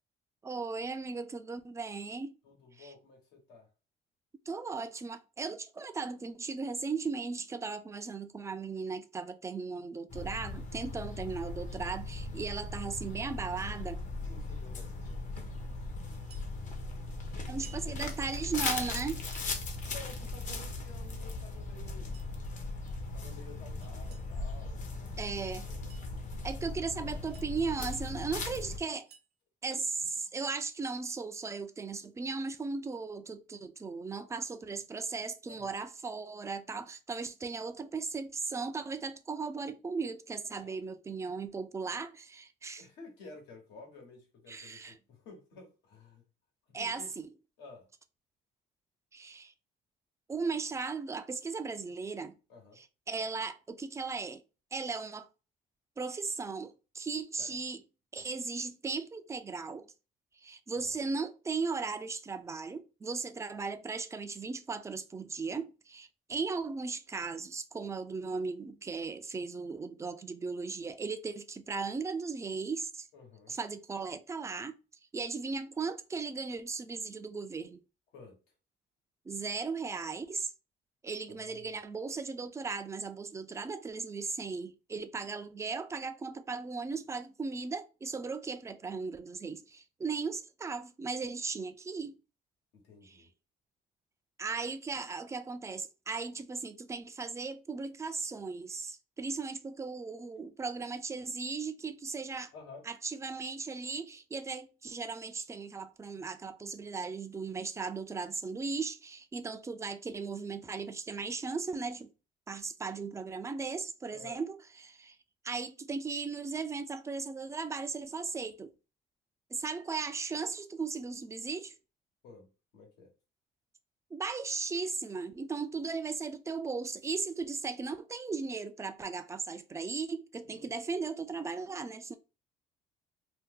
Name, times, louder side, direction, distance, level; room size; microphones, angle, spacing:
voice 1, 0.4-2.3 2.8-2.9 4.5-14.0 17.5-19.2 25.2-25.7 26.4-29.1 29.6-29.8 30.3-42.8 44.5-45.0 46.7-47.3 49.1-49.5 50.3-52.4 52.8-54.4 54.7-55.3 56.0-57.8 58.1-59.9 60.4-73.1 73.5-74.7 75.1-77.8 79.3-80.5 81.0-92.2 93.0-93.2 94.4-102.5 102.9-112.1 112.5-115.2 115.4-118.7 119.5-121.8 124.1-132.2, right 4 dB, 15° right, 0.4 m, -37 dB
voice 2, 2.4-3.7 12.3-12.5 14.2-15.4 17.3-18.5 19.8-22.3 23.1-25.1 25.6-25.9 35.5-35.8 40.6-40.8 42.8-46.2 46.7-47.1 47.6-47.9 52.5-52.8 57.4-57.6 60.7-61.0 73.1-73.6 78.1-78.4 81.4-81.7 92.7-93.3 102.5-102.9 114.1-114.4 122.2-123.1 130.4-130.7, left 3 dB, 85° left, 1.3 m, -53 dB
sound 1, 10.1-28.8, left 2 dB, 50° left, 0.8 m, -38 dB
sound 2, 16.1-16.5 17.5-17.9 19.0-19.5 20.2-20.7 21.9-22.3 23.8-24.3 25.6-26.1 27.0-27.5 28.8-29.3, right 7 dB, 70° right, 0.9 m, -60 dB
2.7 x 2.1 x 3.6 m
cardioid pair, 110°, 17 cm